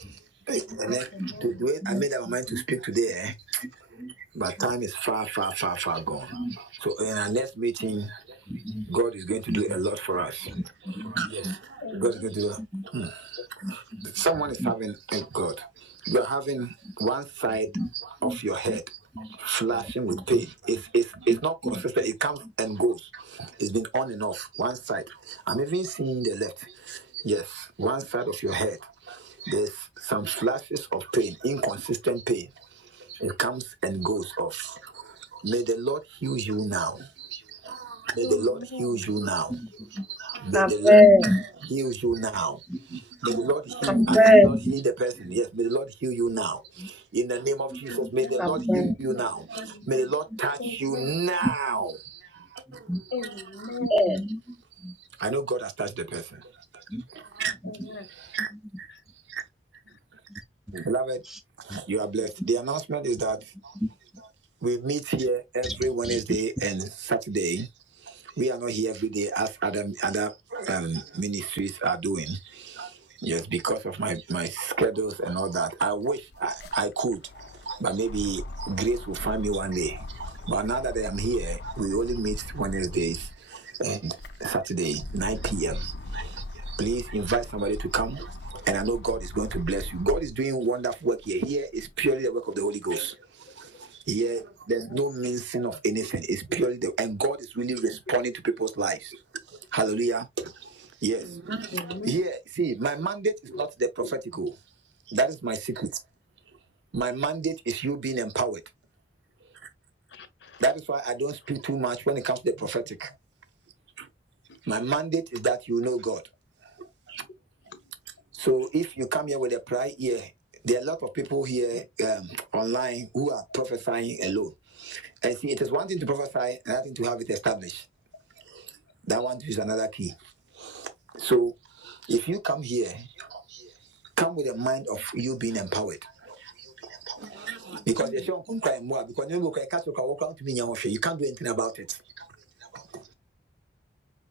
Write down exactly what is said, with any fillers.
And then, the way I made up my mind to speak today, eh? But time is far, far, far, far gone. So in our next meeting, God is going to do a lot for us. Yes, God is going to do. Hmm. Someone is having a God. You're having one side of your head flashing with pain. It's, it's, it's not consistent. It comes and goes. It's been on and off. One side. I'm even seeing the left. Yes, one side of your head. There's some flashes of pain, inconsistent pain. It comes and goes off. May the Lord heal you now. May the Lord heal you now. May the Lord heal you now. May the Lord heal, may the Lord heal the person. Yes, may the Lord heal you now. In the name of Jesus, may the Lord heal you now. May the Lord touch you now. I know God has touched the person. Beloved, you are blessed. The announcement is that we meet here every Wednesday and Saturday. We are not here every day as other other um, ministries are doing. Yes, because of my, my schedules and all that. I wish I, I could, but maybe grace will find me one day. But now that I am here, we only meet Wednesdays and Saturday, nine p.m. Please invite somebody to come. And I know God is going to bless you. God is doing wonderful work here. Here is purely the work of the Holy Ghost. Here, there's no mincing of anything. It's purely the, and God is really responding to people's lives. Hallelujah. Yes. Here, see, my mandate is not the prophetical. That is my secret. My mandate is you being empowered. That is why I don't speak too much when it comes to the prophetic. My mandate is that you know God. So if you come here with a pride ear, there are a lot of people here um, online who are prophesying alone. And see, it is one thing to prophesy, another thing to have it established. That one is another key. So if you come here, come with a mind of you being empowered. Because the show can cry more because you can't do anything about it.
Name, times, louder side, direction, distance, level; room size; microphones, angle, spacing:
voice 1, 0.5-1.1 1.4-3.3 4.4-6.3 6.8-8.1 8.9-10.3 11.2-11.4 11.9-12.6 12.9-13.1 14.2-15.5 16.1-16.7 17.0-17.7 18.4-18.8 19.4-22.9 23.6-25.0 25.5-26.5 27.2-27.4 27.8-28.7 29.5-29.7 30.1-30.6 30.9-32.4 33.2-34.5 35.4-36.9 38.2-39.5 40.4-41.3 41.7-42.6 43.2-46.6 47.1-49.4 49.9-51.9 55.2-56.2 57.4-57.5 58.3-58.5 60.7-61.2 61.9-63.4 64.6-67.7 68.4-72.4 73.2-77.2 77.7-79.9 80.5-83.2 83.8-84.1 84.4-85.7 86.8-88.2 88.7-91.7 92.0-93.1 94.1-94.4 94.7-98.3 98.6-99.0 99.7-100.2 101.0-101.2 101.5-101.7 102.1-103.3 104.4-104.5 105.1-105.6 106.9-108.6 110.6-112.4 112.7-112.8 114.7-116.2 118.4-120.2 120.7-120.9 121.3-122.3 122.5-124.5 125.2-127.7 129.1-130.1 131.2-131.5 132.1-132.9 134.2-135.9 137.5-137.6 138.0-139.6 140.0-141.7, right 3 dB, 85° right, 0.6 m, -27 dB
voice 2, 1.1-1.7 11.8-12.4 38.2-39.1 40.9-41.4 43.8-44.4 47.9-48.5 49.5-50.1 50.6-51.1 53.1-54.2 57.6-58.1 58.9-59.0 60.8-60.9 94.8-95.0 101.7-102.2 103.5-103.7 104.0-104.1 110.1-110.6 114.5-114.6 117.7-117.8 121.5-121.9 137.7-138.3, left 2 dB, 85° left, 0.8 m, -38 dB
voice 3, 1.8-2.6 4.0-4.1 6.3-6.6 8.5-8.9 9.5-9.8 10.5-11.6 12.6-12.8 13.6-14.1 14.6-14.7 17.7-17.9 18.2-18.4 18.7-18.8 19.2-19.3 20.1-20.4 21.3-21.4 21.6-21.8 39.5-39.7 39.9-40.1 40.5-41.4 42.7-43.0 43.3-43.4 43.9-44.7 45.3-45.4 46.8-46.9 47.7-47.8 48.4-49.2 51.4-51.5 52.7-53.0 53.9-54.4 54.8-55.0 56.9-57.0 57.6-57.7 60.3-60.4 61.3-61.4 61.7-61.8 63.8-63.9 65.6-65.8 66.0-66.2, left 1 dB, ahead, 0.4 m, -23 dB
sound 1, 75.3-75.4 75.6-83.4 83.9-90.4 90.9-92.1, left 1 dB, 65° left, 0.5 m, -38 dB
5.3 x 2.9 x 2.3 m
head